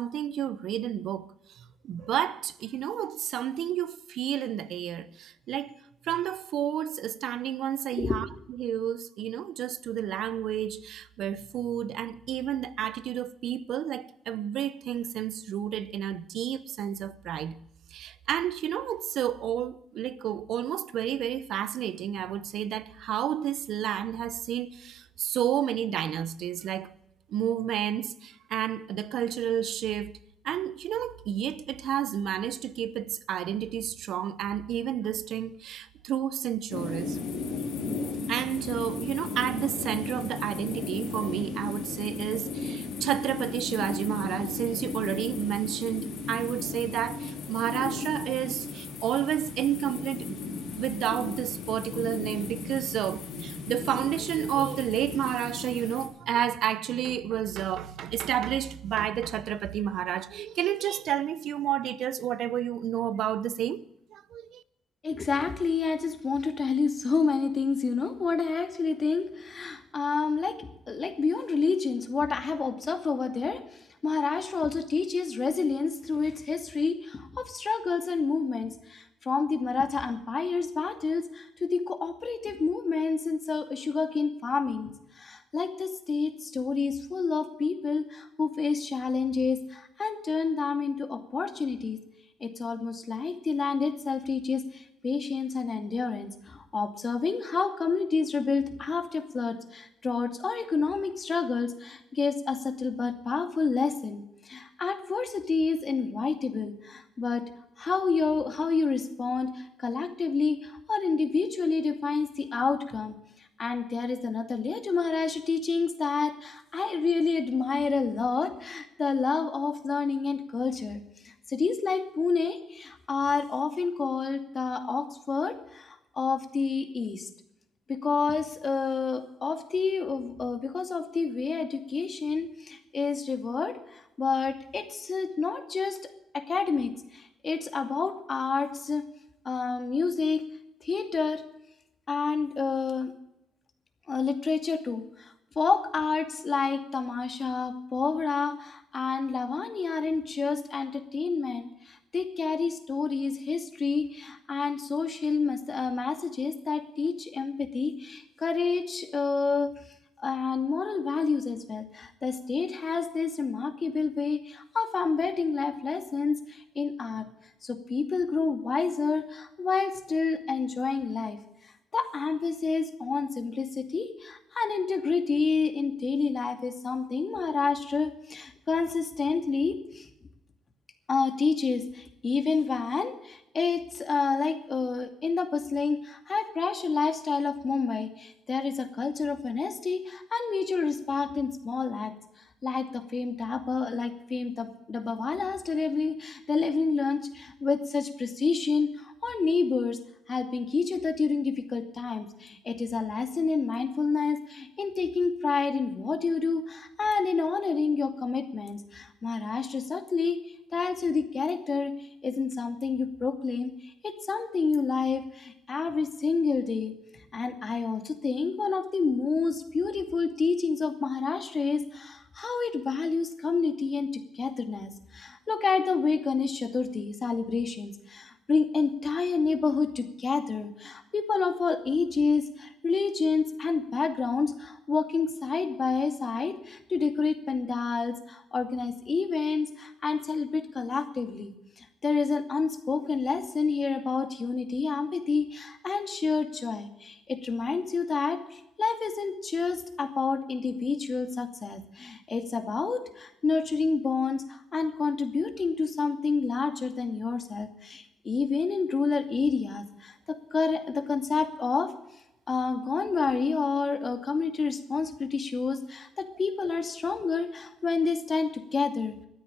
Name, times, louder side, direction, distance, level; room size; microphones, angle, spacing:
voice 1, 0.0-5.7 6.0-17.6 17.9-26.9 27.3-30.1 30.4-37.2 38.3-50.4 50.8-63.8 64.1-64.6, right 10 dB, 75° right, 0.8 m, -31 dB
sound 1, 36.7-56.1, left 4 dB, 85° left, 2.5 m, -36 dB
voice 2, 65.0-73.6 74.0-84.9 85.2-92.0 92.4-107.5 107.8-113.2 113.6-127.3 127.9-139.0 139.4-140.5 140.8-141.4 142.1-143.1 144.1-159.7 160.2-167.3 167.6-171.4 171.9-180.1 181.1-192.1 192.6-200.0 200.3-210.4 210.7-211.9 212.2-261.9 262.5-269.2, left 4 dB, 45° left, 2.5 m, -29 dB
13.5 x 9.6 x 8.9 m
supercardioid pair, 60°, 0 cm